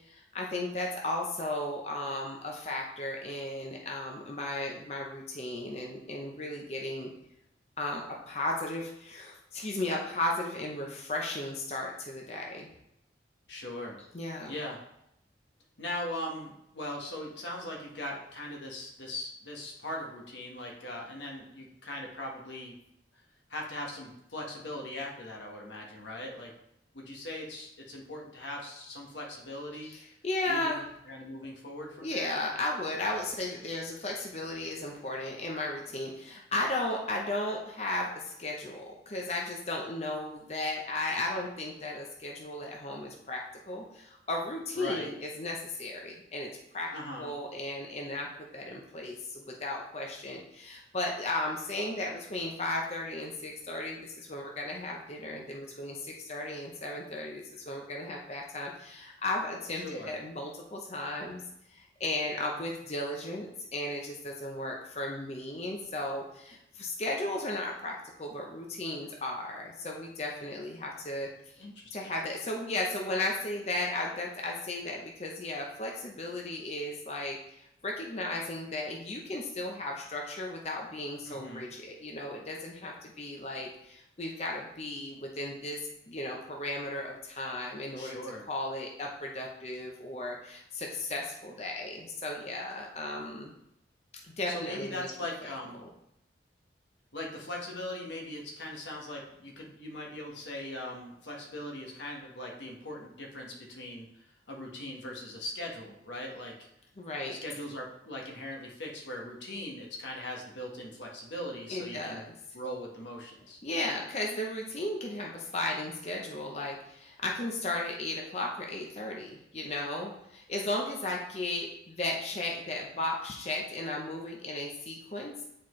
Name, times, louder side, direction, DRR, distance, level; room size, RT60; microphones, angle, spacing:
voice 1, 0.0-7.1 7.8-8.0 8.3-12.7 14.1-14.5 29.8-30.8 32.0-46.9 47.2-48.3 48.5-61.4 61.7-71.6 71.9-85.8 86.1-88.2 88.5-93.5 94.2-95.1 95.8-95.9 107.0-107.4 111.7-112.2 113.6-125.4, left 2 dB, 35° left, 0 dB, 0.7 m, -35 dB
voice 2, 13.5-14.0 14.5-14.8 15.8-22.7 23.5-26.5 26.9-29.9 30.5-30.8 31.1-32.3 44.7-45.1 46.9-47.3 59.8-60.1 71.6-72.1 81.3-81.7 88.0-88.4 94.4-95.8 97.1-104.1 104.5-106.7 107.3-112.3 112.5-113.6, left 1 dB, 85° left, 0 dB, 1.4 m, -40 dB
9.5 x 4.3 x 3.1 m, 0.79 s
head